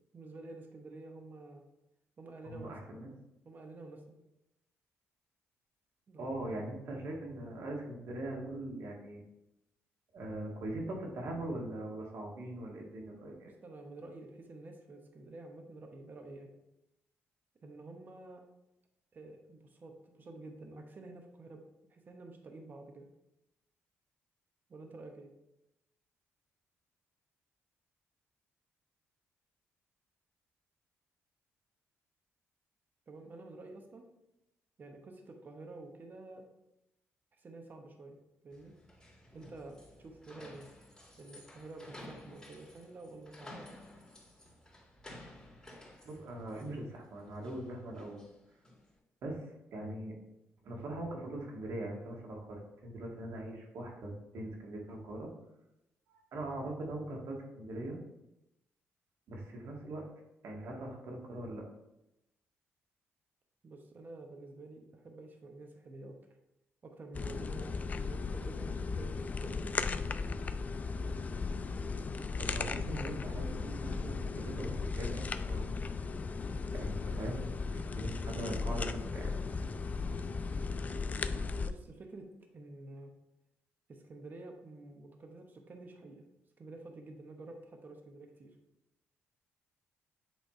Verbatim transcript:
بالنسبة لي الإسكندرية هم هم أهلنا هم وناسنا. أحسن ناس. هم أهلنا وناسنا. اه يعني انت شايف ان اهل اسكندريه دول يعني آه كويسين طب في التعامل ولا ولا صعبين ولا ايه الدنيا طيب بص، يعني. أنا من رأيي من حيث الناس في اسكندرية عامة، رأيي ده رأيي يعني إن هم آه، بساط بساط جدا، عكسنا هنا في القاهرة بحيث إن إحنا مش طايقين بعض كده. ولا أنت رأيك إيه؟ تمام، أنا من رأيي أصلا يعني قصة القاهرة وكده بحس إن هي صعبة شوية، فاهمني؟ أنت تشوف هنا إن إن القاهرة كانت زحمة وكده سهلة ولا صعبة؟ بص انا ما بحبش الزحمه، انا عدو الزحمه الاول. بس يعني انا بصراحه ممكن افضل اسكندريه، يعني لو مثلا لو قررت دلوقتي ان انا اعيش في واحده بين اسكندريه والقاهره، انا اعتقد انا ممكن اختار اسكندريه. بس في نفس الوقت يعني مش عارف اختار القاهره ولا لا. بص، أنا بالنسبة لي أحب أعيش في مدينة ساحلية أكتر، أكتر من مدينة مدينة مدينة مدينة بس هو ممكن نرجع على الخطوط الأساسية أكتر. يعني أنت فاهم، دي مش حاجة قاعدة يعني. بص، فكرة إن اسكندرية متكدسة بالسكان دي مش حقيقة. اسكندرية فاضية جدا، أنا جربت حتى أروح اسكندرية كتير.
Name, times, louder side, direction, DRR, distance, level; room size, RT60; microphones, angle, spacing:
voice 1, 0.1-1.6 2.2-3.0 3.4-4.2 6.1-6.7 13.4-16.5 17.6-18.4 19.1-21.6 21.9-23.1 24.7-25.3 33.1-34.1 34.8-36.5 37.4-38.2 38.4-38.7 39.3-40.7 41.2-43.7 63.6-66.2 66.8-69.7 81.6-83.1 83.9-86.2 86.6-88.5, right 2 dB, 40° right, 3 dB, 1.0 m, -50 dB
voice 2, 2.4-3.1 6.2-9.2 10.1-13.5 46.0-48.2 49.2-50.2 50.6-55.3 56.1-58.0 59.3-60.1 60.4-61.6 72.4-75.7 76.3-76.4 76.7-79.3, right 1 dB, 70° right, -1 dB, 1.8 m, -41 dB
sound 1, 38.5-48.9, left 1 dB, 15° left, 2.3 m, -54 dB
sound 2, 67.1-81.7, left 4 dB, 30° left, 0.4 m, -36 dB
8.1 x 3.3 x 4.3 m, 0.89 s
cardioid pair, 95°, 5 cm